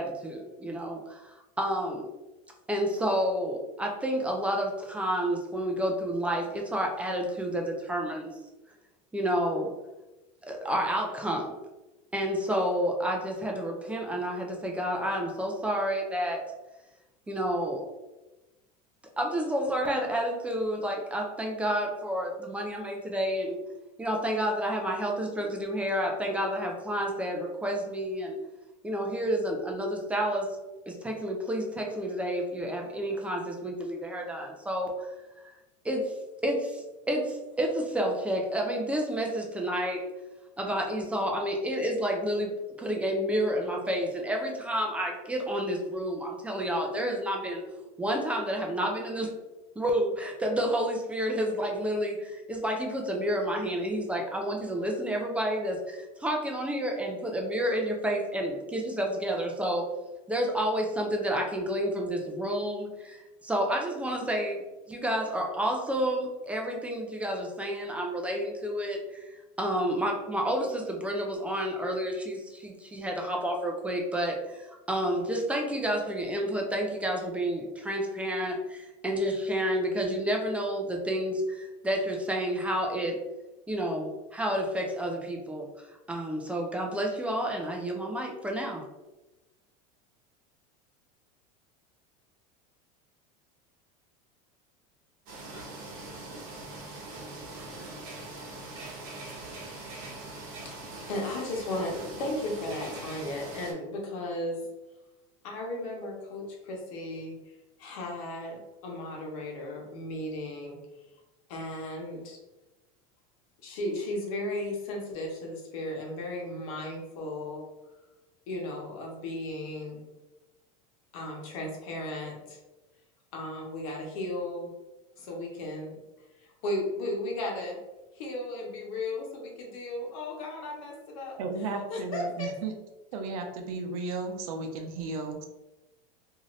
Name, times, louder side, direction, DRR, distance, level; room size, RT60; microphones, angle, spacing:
voice 1, 0.0-2.0 2.7-8.3 9.1-9.7 10.4-11.5 12.1-16.4 17.3-17.8 19.2-23.6 24.0-28.4 28.8-30.5 30.9-35.1 35.4-35.5 35.8-36.1 36.4-40.0 40.6-42.5 42.8-47.6 48.0-49.3 49.8-59.8 60.3-69.3 69.6-83.2 83.7-85.7 86.1-88.8, equal, 5° right, 0 dB, 0.4 m, -30 dB
sound 1, 95.3-103.7, right 2 dB, 55° right, 1.0 m, -42 dB
voice 2, 100.6-104.7 105.4-110.8 111.5-112.4 113.6-117.6 118.5-120.1 121.1-122.6 123.3-124.7 125.2-126.0 126.4-127.8 128.1-131.4 131.9-132.5, left 1 dB, 70° left, 0 dB, 1.0 m, -35 dB
voice 3, 131.4-132.7 133.1-135.4, right 3 dB, 85° right, 5 dB, 0.6 m, -34 dB
2.7 x 2.5 x 3.1 m, 1.1 s
supercardioid pair, 140°, 18 cm